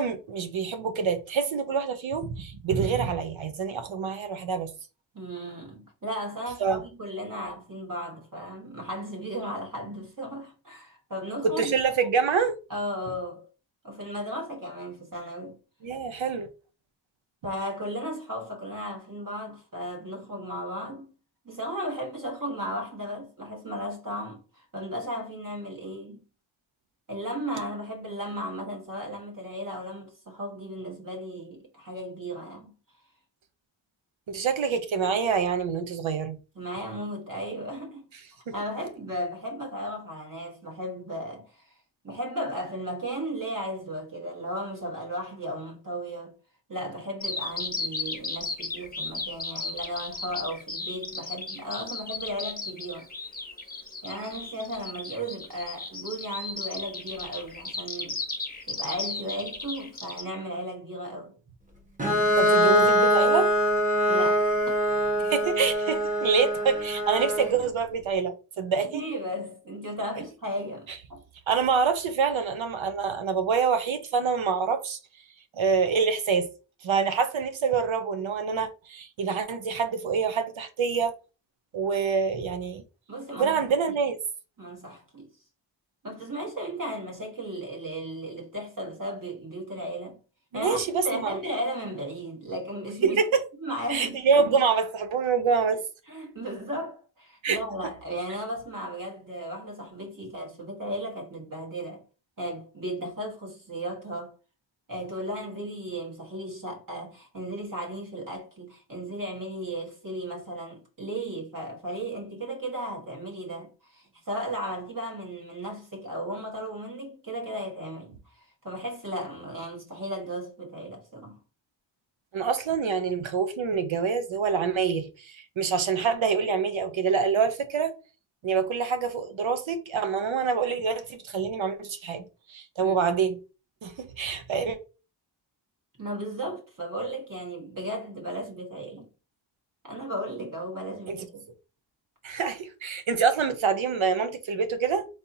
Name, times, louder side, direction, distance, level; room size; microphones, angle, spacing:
voice 1, 0.0-4.7 6.6-6.8 11.4-12.5 15.8-16.5 34.3-36.4 62.4-63.5 65.2-69.0 71.5-75.0 75.5-76.5 76.8-81.1 81.7-82.8 83.4-84.2 90.5-91.4 93.0-93.4 93.9-95.8 97.4-97.6 122.3-127.9 128.4-133.4 133.8-134.8 141.1-141.3 142.2-145.1, right 6 dB, 75° right, 0.8 m, -26 dB
voice 2, 5.1-11.8 12.7-13.5 13.8-15.6 17.4-21.1 21.5-26.2 27.1-32.7 36.6-38.1 38.5-41.7 42.0-46.3 46.7-53.1 54.0-58.2 58.7-61.3 64.1-64.5 68.9-71.2 83.1-83.6 84.6-85.3 86.0-90.2 90.5-93.2 93.6-94.6 95.7-95.8 96.1-102.1 102.4-104.3 104.9-121.4 132.8-133.0 136.0-139.1 139.8-141.5, equal, 45° right, 1.8 m, -35 dB
Bird vocalization bird call bird song, 47.2-60.2, left 3 dB, 20° left, 0.9 m, -35 dB
Bowed string instrument, 62.0-67.6, equal, 15° right, 1.3 m, -23 dB
4.1 x 3.4 x 2.7 m
wide cardioid pair, 100°, 47 cm